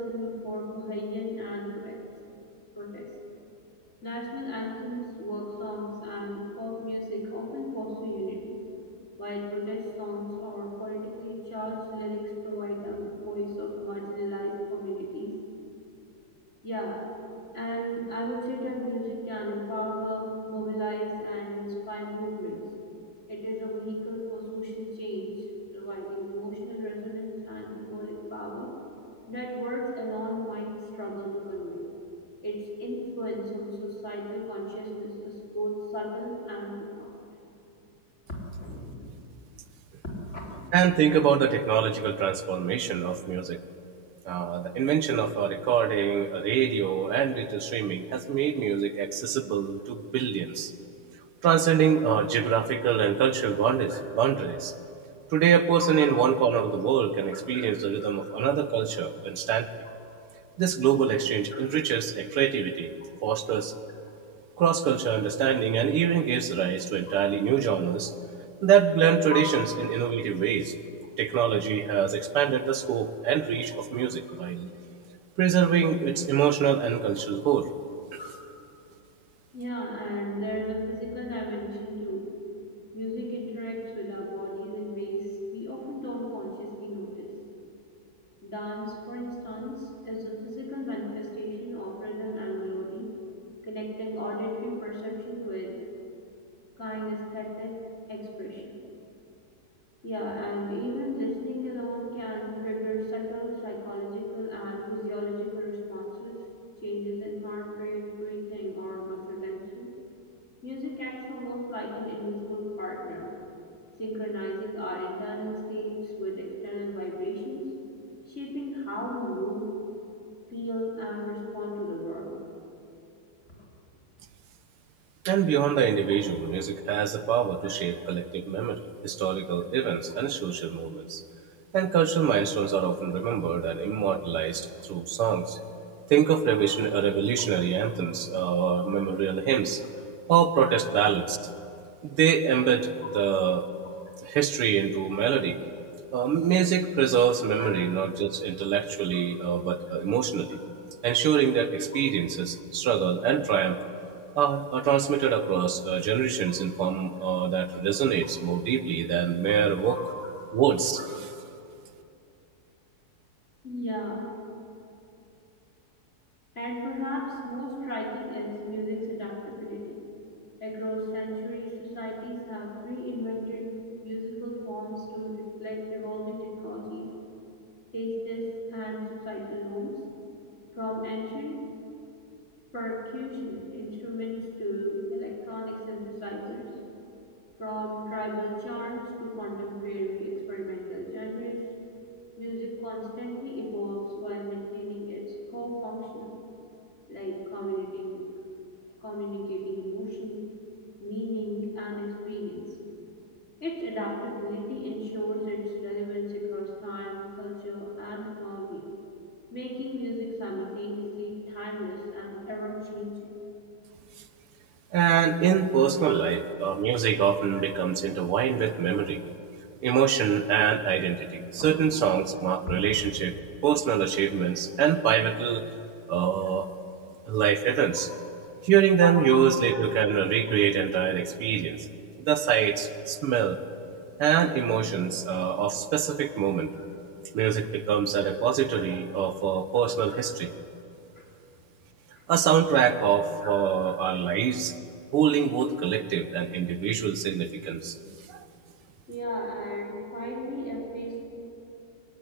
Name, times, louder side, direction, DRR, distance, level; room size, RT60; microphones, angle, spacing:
voice 1, 0.0-2.0 2.7-3.1 4.0-8.6 9.2-15.3 16.6-17.0 17.5-22.6 23.3-25.4 25.7-28.7 29.3-31.8 32.4-37.2 38.3-39.1 40.0-40.8 53.9-54.0 55.8-55.9 57.5-57.6 58.0-58.1 61.5-61.6 69.3-69.4 73.9-74.0 78.2-78.3 79.5-82.3 82.9-87.3 88.4-93.1 93.6-95.8 96.8-97.8 98.1-98.8 100.0-106.4 106.8-109.9 110.6-113.3 114.0-117.6 118.3-119.7 120.5-122.3 123.5-123.6 127.6-127.7 136.5-136.6 140.7-140.8 147.5-147.7 155.9-156.0 159.5-159.6 159.8-160.1 160.9-161.1 163.6-164.3 166.6-170.0 170.6-173.7 174.0-177.1 177.9-179.9 180.7-181.6 182.7-186.7 187.6-191.6 192.4-195.2 195.5-196.4 197.1-198.3 199.0-200.4 201.0-202.7 203.6-208.8 209.5-213.3 215.8-216.2 218.0-218.1 221.6-222.0 229.0-229.4 229.7-229.8 240.1-240.2 241.2-241.3 242.2-242.3 243.4-243.6 249.1-251.3, equal, 30° left, -2 dB, 4.6 m, -34 dB
voice 2, 40.7-43.6 44.3-50.7 51.4-54.7 55.3-59.7 60.6-62.9 63.2-63.7 64.6-68.1 68.6-70.7 71.2-74.7 75.4-77.7 78.1-78.2 125.3-131.2 131.7-135.6 136.1-139.8 140.3-141.5 142.0-142.9 143.1-143.7 144.2-145.6 146.1-150.6 151.0-153.8 154.4-160.0 160.5-161.0 214.9-219.2 219.8-225.7 226.1-226.7 227.3-228.1 228.6-231.9 232.2-233.6 234.2-236.7 237.3-240.5 242.3-244.7 245.1-248.0 248.3-248.5, right 8 dB, 85° right, 12 dB, 1.9 m, -25 dB
23.0 x 16.5 x 10.0 m, 2.7 s
omnidirectional pair, 2.4 m